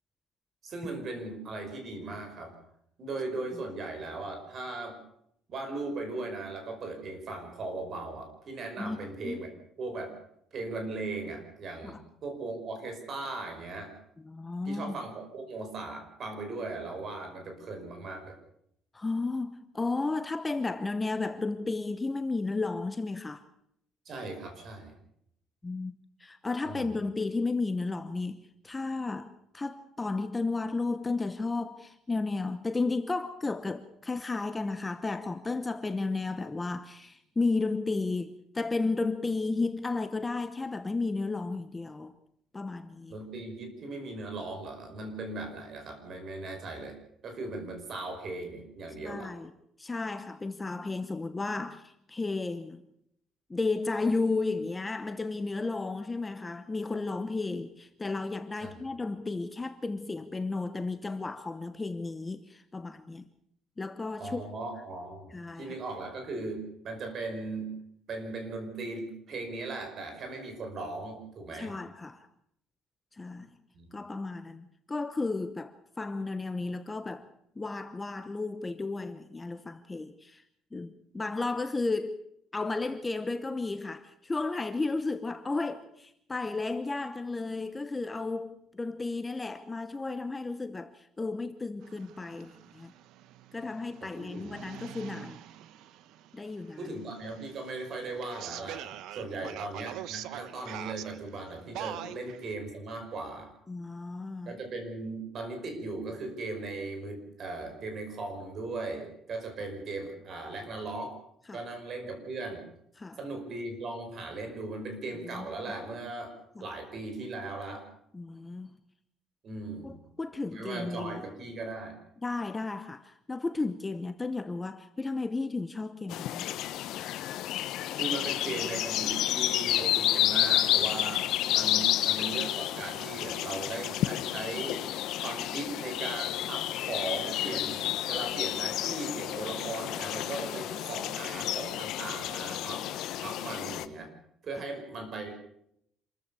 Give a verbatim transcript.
ซึ่งมันเป็นอะไรที่ดีมากครับ โดยโดยส่วนใหญ่แล้วอ่ะถ้าวาดรูปไปด้วยนะแล้วก็เปิดเพลงฟังคอเบาๆอ่ะพี่แนะนำเป็นเพลงแบบพวกแบบเพลงบรรเลงอ่ะอย่างค่ะพวกวงออร์เคสตราอย่างเงี้ยอ๋พี่ชอบอฟังของพวกโมซาร์ทฟังไปด้วยอะแล้ววาดมันจะเพลินมากๆเลยอ๋ออ๋อถ้าเป็นแบบแนวแนวแบบดนตรีที่ไม่มีเนื้อร้องใช่ไหมคะใช่ครับใช่อืมเออถ้าเป็นดนตรีที่ไม่มีเนื้อร้องนี่ถ้าถ้าตอนที่เต้นวาดรูปเต้นจะชอบแนวแนวแต่จริงๆก็เกือบเกือบคล้ายๆกันนะคะแต่ของเต้นจะเป็นแนวแนวแบบว่ามีดนตรีแต่เป็นดนตรีฮิตอะไรก็ได้แค่แบบไม่มีเนื้อร้องอย่างเดียวประมาณนี้ ดนตรีฮิตที่ไม่มีเนื้อร้องเหรอมันเป็นแบบไหนนะครับไม่ไม่แน่ใจเลยก็คือเป็นเป็นซาวด์เพลงอย่างเดียวใช่เหรอใช่ค่ะเป็นซาวด์เพลงสมมุติว่าเพลงเดจายูอย่างเงี้ยมันจะมีเนื้อร้องใช่ไหมคะมีคนร้องเพลงแต่เราอยากได้แค่ดนตรีแค่เป็นเสียงเป็นโนแต่มีจังหวะของเนื้อเพลงนี้ประมาณเนี้ยแล้วก็อ๋อช่วงอ๋อใช่ที่นึกออกค่ะแล้วก็คือมันจะเป็นเป็นเป็นดนตรีเพลงนี้แหละแต่แค่ไม่มีคนร้องถูกไหม ใช่ค่ะ ใช่ก็ประมาณนั้นก็คือแบบฟังแนวแนวนี้แล้วก็แบบวาดวาดรูปไปด้วยอะไรเงี้ยหรือฟังเพลงหรือบางรอบก็คือเอามาเล่นเกมด้วยก็มีค่ะช่วงไหนที่รู้สึกว่าโอ้ยไต่แรงยากจังเลยก็คือเอาดนตรีนี่แหละมาช่วยทำให้รู้สึกแบบเออไม่ตึงเกินไปอะไรเงี้ยก็ทำให้ไต่แรงวันนั้นก็คือนานได้อยู่นานพูดถึงตอนนี้พี่ก็ไม่ค่อยได้วาดแล้วล่ะ Spin ส่วนใหญ่ on ตอนเนี้ย another ณณ siren ตอนนี้เลยปัจ passing. จุบันอะพี่จะ Bye. เล่นเกมซะมากกว่าอ๋อก็จะเป็นตอนนี้ติดอยู่ก็คือเกมในมือเอ่อเกมในคอมด้วยก็จะเป็นเกมอ่าแร็กนาร็อกก็นั่งค่ะเล่นกับเพื่อนสนุกค่ะดีลองหาเล่นดูมันเป็นเกมอืเก่ามแล้วแหละเมื่อหลายค่ะปีที่แล้วละอืม อืมพูดพูดถึงไม่ว่าเกมนี้จอยกับพี่ก็ได้ ได้ได้ค่ะแล้วพูดถึงเกมเนี่ยเต้นอยากรู้ว่าเฮ้ยทำไมพี่ถึงชอบเกมนี้คือมันเป็นเกมในอดีตที่เขาคิดกันมากเพราะว่ามันมันเป็นเรื่องของการที่เราได้ใช้ใช้ความคิดในการทำของเปลี่ยนเวลาเปลี่ยนหน้าที่เปลี่ยนตัวละครนะมันก็ไปขอหาของต่างๆมาอัพอัพมันอย่างเงี้ยเพื่อให้มันไป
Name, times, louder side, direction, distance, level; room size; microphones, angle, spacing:
voice 1, 0.6-2.5 3.0-5.0 5.5-9.5 9.8-10.1 10.5-13.9 14.6-18.4 24.1-24.9 26.6-26.9 43.1-47.0 47.2-49.3 58.6-58.7 64.2-67.8 68.1-71.7 73.7-73.9 94.0-94.6 96.8-103.5 104.5-111.2 111.5-112.6 113.2-116.4 116.6-117.9 119.4-119.9 120.5-122.0 127.9-131.3 131.5-134.8 135.2-142.9 143.2-144.1 144.4-145.3, right 2 dB, 45° right, 5.3 m, -38 dB
voice 2, 8.8-9.5 11.8-12.0 14.3-14.9 18.9-23.4 25.6-42.1 42.5-43.2 49.0-49.5 49.8-52.8 53.5-63.2 63.8-64.4 65.3-65.7 71.5-72.3 73.1-73.5 73.9-77.3 77.6-80.4 80.7-82.2 82.5-92.9 93.5-95.4 96.3-96.9 102.0-102.1 103.7-104.6 111.5-111.6 113.0-113.2 115.3-115.5 116.6-116.7 118.1-118.8 119.8-121.2 122.2-126.5, left 3 dB, 15° left, 0.9 m, -33 dB
sound 1, 91.8-102.5, right 12 dB, 85° right, 0.9 m, -45 dB
sound 2, 126.1-143.9, left 13 dB, 75° left, 0.9 m, -30 dB
27.0 x 14.5 x 7.0 m
cardioid pair, 160°, 0 cm